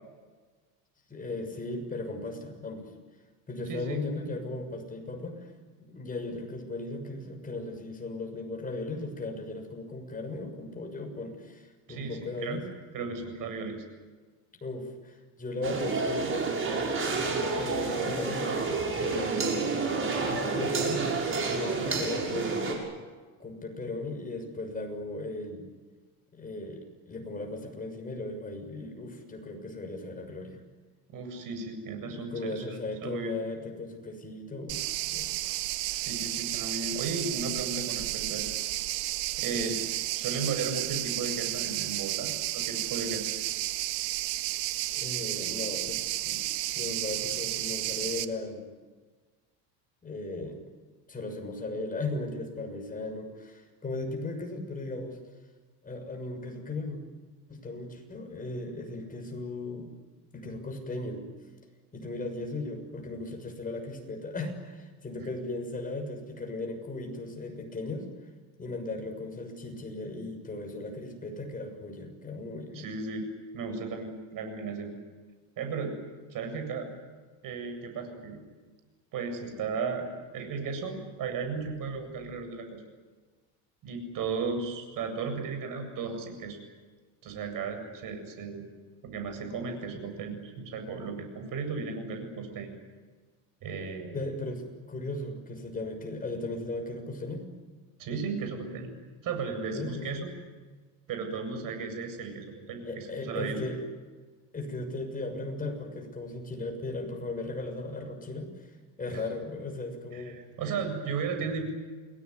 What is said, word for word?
Eh, sí, pero con pasta, ambos. Pues yo Sí, estaba sí. mintiendo que era como pasta y papa. Y hay otro que es buenísimo, que, es- que no sé si son los mismos raviolis, los que van rellenos como con carne o con pollo o con un Sí, poco sí, de creo, vainas. creo que son raviolis. Uf, yo la verdad es que esa, ese postre me parece delicioso. Yo siempre pido primero pollo con pepperoni y después le hago el, eh, le pongo la pasta por encima y lo dejo ahí. Y uf, yo creo que eso debería ser la gloria. Uf, sí, sí, tienes Y razón, con se- una se- salsa de suena muy bien. tomate, con su quesito, uf, Sí, sí, sí, suena muy bien. Oye, y una pregunta con respecto a eso. Eh, ¿suelen variar mucho el tipo de queso en, en Bogotá? ¿O qué tipo de queso? eh, no, pues los básicos, mozzarella, eh, solo sé mozzarella, no mentiras, parmesano, como ese tipo de quesos, pero digamos, a, a mí un queso que me gusta mucho eh, es el queso, el queso costeño. Y tú miras, y eso y yo, porque me gusta echárselo a la crispeta. Siento que es bien salada, entonces picarlo bien en cubitos eh, pequeños y mandarlo con salchicha y, y todo eso a la crispeta, queda joya, queda muy Sí, bien. sí, sí, me gusta también la combinación. Eh, pero, ¿sabes qué acá? Eh, ¿qué pasa? Que, pues está el, el queso, hay, hay muchos pueblos acá alrededor de la costa y todos, o sea, todos los que tienen ganado, todos hacen queso. Entonces acá se, se, lo que más se come es queso costeño. O sea, con- lo que es con frito viene con queso costeño. Eh, Pe- Pero es curioso que se llame, que allá también se llama queso costeño. sí, sí, queso costeño. O sea, pues le, le decimos ¿Ves? Es, queso, pero todo el mundo sabe que ese es el queso costeño, el eh, queso. O eh, sea, es nadie, que, es que eso te, te iba a preguntar, porque es como si en Chile me pidieran, por favor, me regalas a- arroz chino. Es raro, o sea, es como... o sea, yo voy a la tienda y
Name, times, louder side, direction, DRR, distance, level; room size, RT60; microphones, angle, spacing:
voice 1, 1.1-2.9 3.5-5.5 5.8-12.6 14.6-19.4 20.2-21.1 21.4-22.8 23.4-25.7 26.3-30.6 32.0-35.5 39.5-39.8 44.9-46.4 46.7-48.6 50.0-50.6 51.1-55.2 55.8-57.0 57.5-59.9 60.3-61.3 61.9-68.3 68.6-72.9 94.1-97.5 99.7-100.3 102.8-103.8 104.5-108.7 109.0-110.4, left 2 dB, 20° left, 3 dB, 6.6 m, -37 dB
voice 2, 3.7-4.0 11.9-12.6 12.9-13.8 31.1-32.6 33.0-33.4 36.0-38.5 39.4-39.8 40.2-43.3 72.7-74.9 75.6-75.9 76.3-76.9 77.4-78.4 79.1-82.8 83.8-86.6 87.2-88.7 89.0-92.7 93.6-94.2 98.0-98.9 99.2-100.3 101.1-103.6 109.1-109.2 110.1-111.7, right 4 dB, 45° right, 6 dB, 7.9 m, -35 dB
sound 1, 15.6-22.7, right 4 dB, 30° right, 7.1 m, -29 dB
sound 2, 34.7-48.3, right 16 dB, 75° right, 1.8 m, -32 dB
29.5 x 20.5 x 9.6 m, 1.4 s
supercardioid pair, 130°, 44 cm